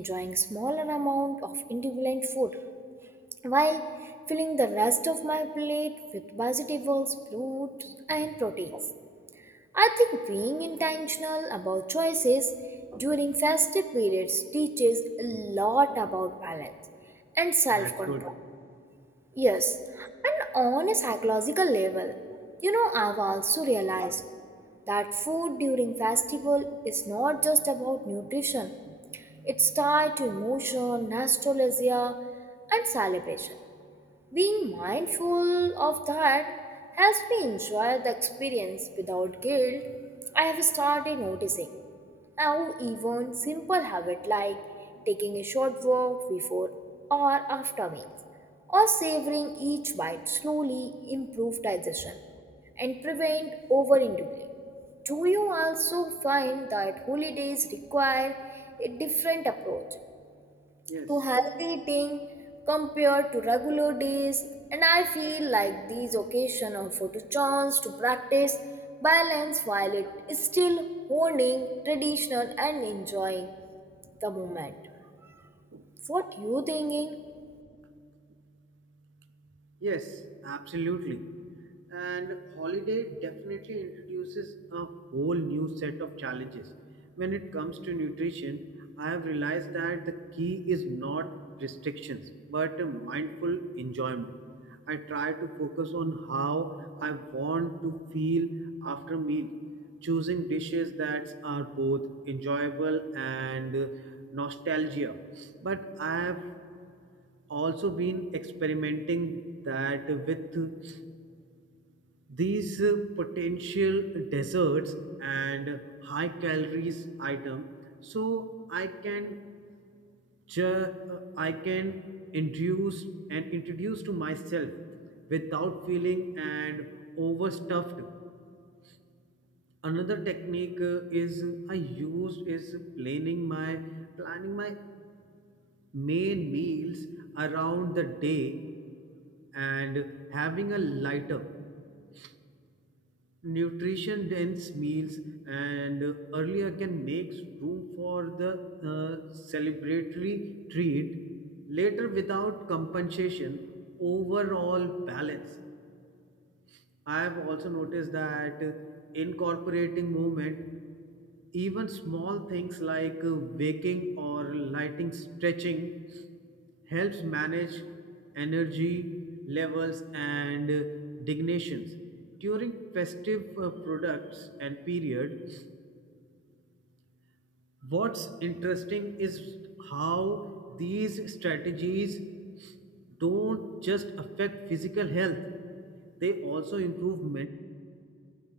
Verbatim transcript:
enjoying smaller amount of indulgent food while filling the rest of my plate with vegetables, fruit, and proteins. I think being intentional about choices during festive periods teaches a lot about balance and self That's good. control. Yes, and on a psychological level, you know, I've also realized that food during festival is not just about nutrition. It's tied to emotion, nostalgia, and celebration. Being mindful of that helps me enjoy the experience without guilt. I have started noticing how even simple habits like taking a short walk before or after meals or savoring each bite slowly improve digestion and prevent overindulgence. Do you also find that holidays require a different approach to Yes. healthy eating compared to regular days, and I feel like these occasions offer the chance to practice balance while it is still honing traditional and enjoying the moment. What you thinking? Yes, absolutely. And holiday definitely introduces a whole new set of challenges. When it comes to nutrition, I have realized that the key is not restrictions but a mindful enjoyment. I try to focus on how I want to feel after a meal, choosing dishes that are both enjoyable and uh, nostalgia. But I have also been experimenting that with these uh, potential desserts and high calories item, so i can ju- uh, I can introduce and introduce to myself without feeling and overstuffed. Another technique uh, is I used is planning my planning my main meals around the day and having a lighter nutrition dense meals and earlier can make room for the uh, celebratory treat later without compensation. Overall balance, I have also noticed that incorporating movement, even small things like uh, waking or lighting stretching helps manage energy levels and uh, dignations. During festive uh, products and period, what's interesting is how these strategies don't just affect physical health, they also improve mental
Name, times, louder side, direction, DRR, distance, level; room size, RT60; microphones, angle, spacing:
voice 1, 0.0-2.5 3.4-8.8 9.7-12.5 12.9-16.7 17.3-18.3 19.4-22.2 22.6-24.2 24.9-28.7 29.1-32.2 32.7-33.5 34.3-36.5 36.9-39.8 40.3-41.7 42.4-44.6 45.1-46.7 47.1-48.1 48.7-52.2 52.8-54.4 55.1-59.8 61.1-62.2 62.7-64.4 64.7-68.6 69.0-73.5 74.2-74.7 76.1-77.2, right 2 dB, 15° right, 11 dB, 0.5 m, -27 dB
voice 2, 17.7-18.2 29.3-29.5 60.9-61.1 75.7-75.8 79.8-81.2 81.9-86.6 87.2-88.6 89.0-91.3 91.6-94.3 94.9-96.7 97.0-98.5 98.8-99.5 100.0-103.9 104.3-106.4 107.5-109.4 109.7-111.0 112.3-114.9 115.2-117.6 118.0-119.4 120.5-122.0 122.3-123.0 123.3-124.7 125.3-126.9 127.2-127.9 129.8-133.8 134.2-134.8 135.9-137.0 137.4-138.6 139.5-141.5 142.2-142.3 143.4-145.2 145.5-149.2 149.5-150.4 150.7-151.1 151.7-153.6 154.0-155.4 157.1-158.8 159.1-160.6 161.5-165.9 166.9-167.8 168.4-169.1 169.5-171.8 172.4-175.6 177.8-179.5 179.8-180.4 180.8-182.2 182.6-182.7 183.2-185.4 186.2-187.5, right 3 dB, 75° right, 13 dB, 0.7 m, -31 dB
21.5 x 9.3 x 5.5 m, 2.4 s
head